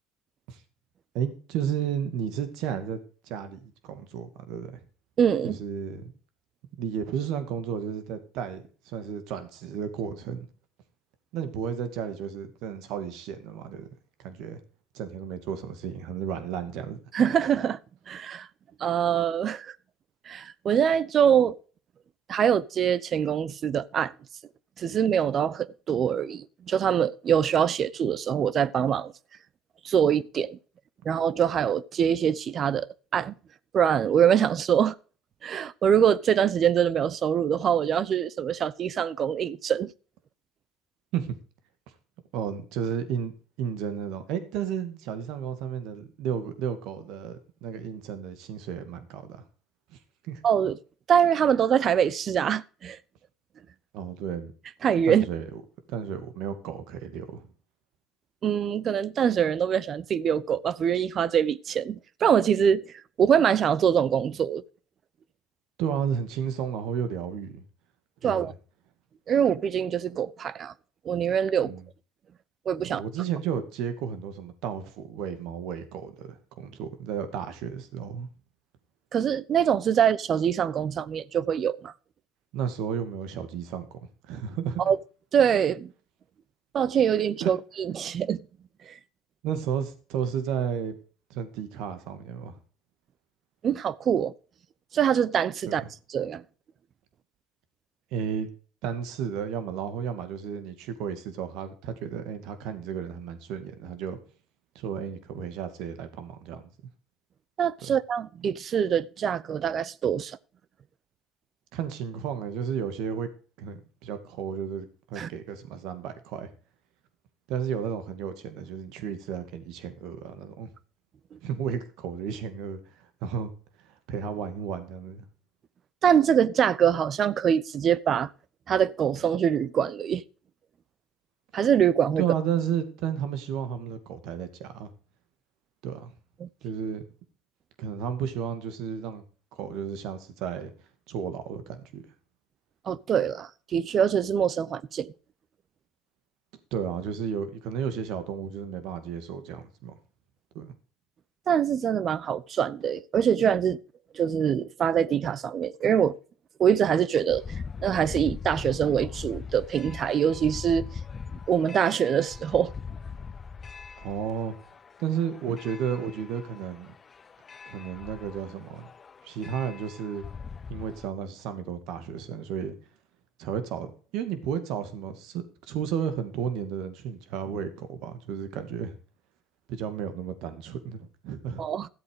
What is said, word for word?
哎，就是你是现在在家里工作嘛，对不对？就嗯，是你也不是算工作，就是在带，算是转职的过程。那你不会在家里就是真的超级闲的嘛？对不对？感觉整天都没做什么事情，很软烂这样子。呃，我现在就还有接前公司的案子，只是没有到很多而已。就他们有需要协助的时候，我再帮忙做一点，然后就还有接一些其他的案。不然我原本想说，我如果这段时间真的没有收入的话，我就要去什么小鸡上工应征。哦，就是应应征那种，哎，但是小鸡上工上面的遛遛狗的那个应征的薪水也蛮高的啊。哦，但是他们都在台北市啊，哦，对，太远。淡水淡水我没有狗可以遛。嗯，可能淡水人都比较喜欢自己遛狗吧，不愿意花这笔钱。不然我其实我会蛮想要做这种工作的。对啊，很轻松，然后又疗愈，对啊，对不对？我因为我毕竟就是狗派啊，我宁愿遛狗，嗯，我也不想。我之前就有接过很多什么到府喂猫喂狗的工作，在有大学的时候。可是那种是在小鸡上工上面就会有嘛？那时候又没有小鸡上工。对，抱歉，有点久以前。那时候都是在在 D 卡上面嘛。嗯，好酷哦。所以它就是单次单对啊，次这样。诶，单次的，要么然后要么就是你去过一次之后，他他觉得诶，他看你这个人还蛮顺眼的，他就说诶，你可不可以下次也来帮忙这样子？那这对，样一次的价格大概是多少？看情况呢，就是有些会可能比较抠，就是会给个什么三百块，但是有那种很有钱的，就是你去一次他给你一千二啊那种，喂个狗就一千二，然后陪他玩一玩这样子。但这个价格好像可以直接把他的狗送去旅馆了耶，还是旅馆会更？对啊，但是但他们希望他们的狗待在家啊，对啊，就是可能他们不希望就是让狗就是像是在坐牢的感觉。哦，对了，的确，而且是陌生环境。对啊，就是有可能有些小动物就是没办法接受这样子嘛。对，但是真的蛮好赚的耶，而且居然是就是发在迪卡上面，因为我我一直还是觉得那还是以大学生为主的平台，尤其是我们大学的时候。哦，但是我觉得，我觉得可能可能那个叫什么，其他人就是因为知道那上面都是大学生，所以才会找，因为你不会找什么是出社会很多年的人去你家喂狗吧，就是感觉比较没有那么单纯的。哦，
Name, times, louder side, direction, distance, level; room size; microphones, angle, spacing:
voice 1, 1.1-3.0 3.3-4.8 5.4-6.2 6.8-10.5 11.3-13.9 14.2-14.6 14.9-17.0 41.1-41.3 42.3-43.3 43.6-49.4 50.2-50.4 53.9-54.5 55.1-55.4 55.9-57.4 65.8-67.6 68.2-68.5 71.6-71.8 72.9-78.3 82.5-83.9 84.3-84.8 87.4-87.5 89.4-91.0 91.3-92.6 95.7-95.8 98.1-98.5 98.8-104.2 104.8-106.6 107.8-108.0 111.7-113.3 113.6-116.5 117.5-120.7 121.4-122.8 123.2-123.5 124.1-125.2 132.2-134.9 135.8-136.1 136.6-137.0 137.8-139.2 139.5-140.7 141.1-142.0 146.7-149.9 150.5-150.7 164.0-164.6 165.0-166.9 167.7-168.9 169.2-170.2 170.7-172.7 173.4-178.9 179.7-181.6, right 8 dB, 70° right, 2.2 m, -33 dB
voice 2, 5.2-5.6 17.1-17.8 18.1-18.5 18.8-19.8 20.3-21.6 22.3-24.1 24.8-29.1 29.8-30.6 31.0-32.9 33.1-33.3 33.7-34.9 35.4-39.9 50.4-50.8 51.1-53.0 54.8-55.2 58.4-64.6 68.2-68.5 69.3-70.7 71.0-71.7 72.7-73.0 79.1-81.9 84.8-85.0 85.3-85.9 86.7-88.5 88.9-89.0 93.6-94.3 94.9-95.8 96.1-96.4 107.6-110.4 115.2-115.3 121.3-121.4 126.0-128.3 128.7-130.2 131.5-132.2 136.4-136.5 142.9-145.1 151.5-153.8 154.1-156.2 156.6-157.5 157.8-160.9 161.5-162.7 181.6-181.9, right 8 dB, 45° right, 0.8 m, -24 dB
sound 1, 157.3-171.1, left 5 dB, 30° left, 0.7 m, -41 dB
14.0 x 8.0 x 5.0 m
supercardioid pair, 80°, 0 cm